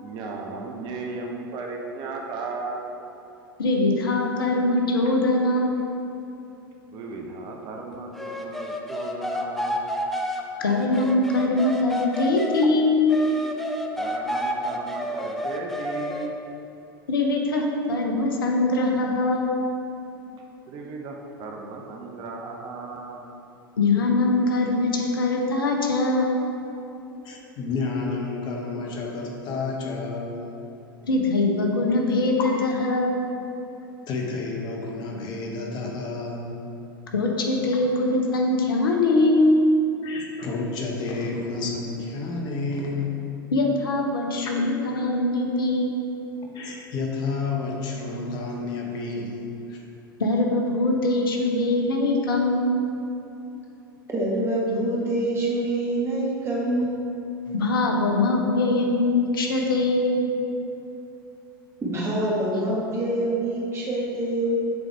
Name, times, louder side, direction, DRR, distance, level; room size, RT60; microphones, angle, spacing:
voice 1, 0.0-2.8 5.0-5.2 6.9-9.8 10.1-10.2 14.0-16.3 20.7-23.2, right 3 dB, 35° right, 1 dB, 0.7 m, -36 dB
voice 2, 3.6-5.8 10.6-13.0 17.1-19.6 23.8-26.4 31.0-33.2 37.1-39.5 43.5-46.0 50.2-52.8 57.6-60.2, left 2 dB, 70° left, 1 dB, 0.9 m, -22 dB
sound 1, 8.2-12.7 13.1-16.3, equal, ahead, 0.5 m, -30 dB
voice 3, 27.2-30.4 34.1-36.5 40.0-43.2 46.5-49.4 49.7-49.8, left 3 dB, 35° left, -1 dB, 1.0 m, -30 dB
voice 4, 54.1-57.0 61.8-64.7, right 1 dB, 20° right, -4 dB, 1.5 m, -25 dB
7.0 x 4.0 x 4.6 m, 2.9 s
figure-of-eight pair, 85°, 12 cm